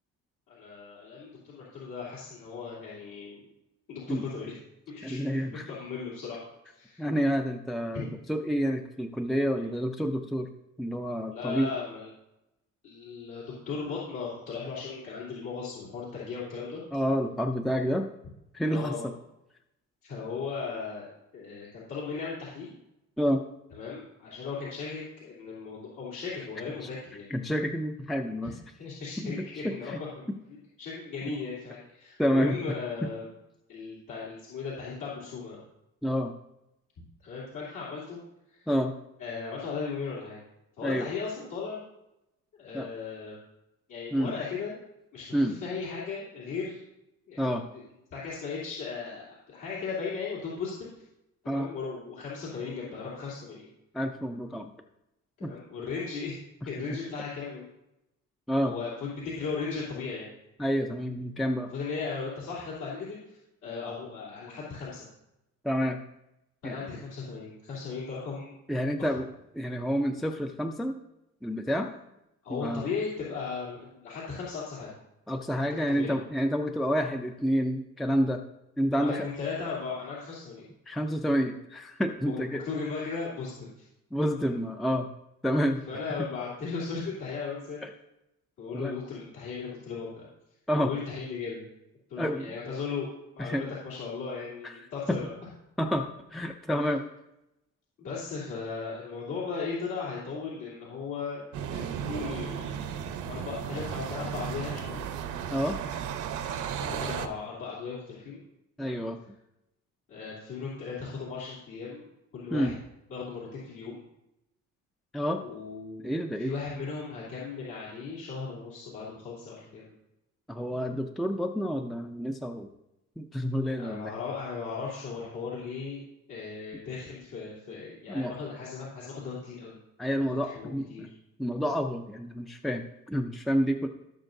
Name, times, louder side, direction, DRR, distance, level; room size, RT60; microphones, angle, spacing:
voice 1, 0.5-3.5 3.9-4.6 4.9-6.4 6.7-7.0 7.9-8.1 11.3-12.1 12.8-16.8 18.6-19.0 20.0-22.7 23.7-27.3 28.4-28.5 28.8-30.2 30.5-33.3 33.7-35.6 37.2-38.2 38.5-38.7 39.2-40.4 40.8-41.8 42.6-43.4 43.9-44.7 45.1-46.8 47.3-47.8 48.1-50.9 51.4-53.7 55.4-56.3 56.7-57.7 58.6-60.3 61.7-65.1 66.6-68.5 69.0-69.1 72.4-74.9 75.7-76.2 79.0-80.7 82.2-83.8 84.3-84.5 85.9-87.8 88.6-90.3 90.8-91.6 92.1-95.3 98.0-105.1 106.8-108.4 108.8-109.0 110.1-112.0 112.3-112.7 113.1-114.0 115.4-116.1 116.4-119.9 123.8-126.0 126.3-129.8 130.4-131.0, left 5 dB, 75° left, -9 dB, 3.1 m, -37 dB
voice 2, 5.0-5.7 7.0-10.5 10.8-11.7 16.9-18.1 18.5-19.1 23.2-23.4 26.8-26.9 27.3-28.5 29.2-30.0 30.3-30.4 32.2-32.6 36.0-36.3 38.7-38.9 40.8-41.1 42.7-42.9 44.1-44.3 45.3-45.6 47.4-47.6 51.5-51.7 53.9-54.7 55.4-55.5 58.5-58.7 60.6-61.7 65.6-66.0 66.6-66.8 68.7-69.3 69.5-71.0 71.4-71.9 72.5-72.9 75.3-78.4 78.8-79.3 80.9-82.6 84.1-85.1 85.4-85.8 87.8-87.9 88.7-88.9 90.7-90.9 92.2-92.5 93.4-93.6 94.6-94.7 95.1-95.2 95.8-97.0 105.5-105.8 108.8-109.2 112.5-112.7 115.1-115.4 116.0-116.5 120.5-122.7 123.2-124.1 128.1-128.3 130.0-131.1 131.4-133.9, equal, ahead, 5 dB, 0.4 m, -29 dB
sound 1, 101.5-107.3, right 8 dB, 80° right, 0.9 m, -34 dB
16.5 x 6.7 x 2.6 m, 0.87 s
cardioid pair, 165°, 30 cm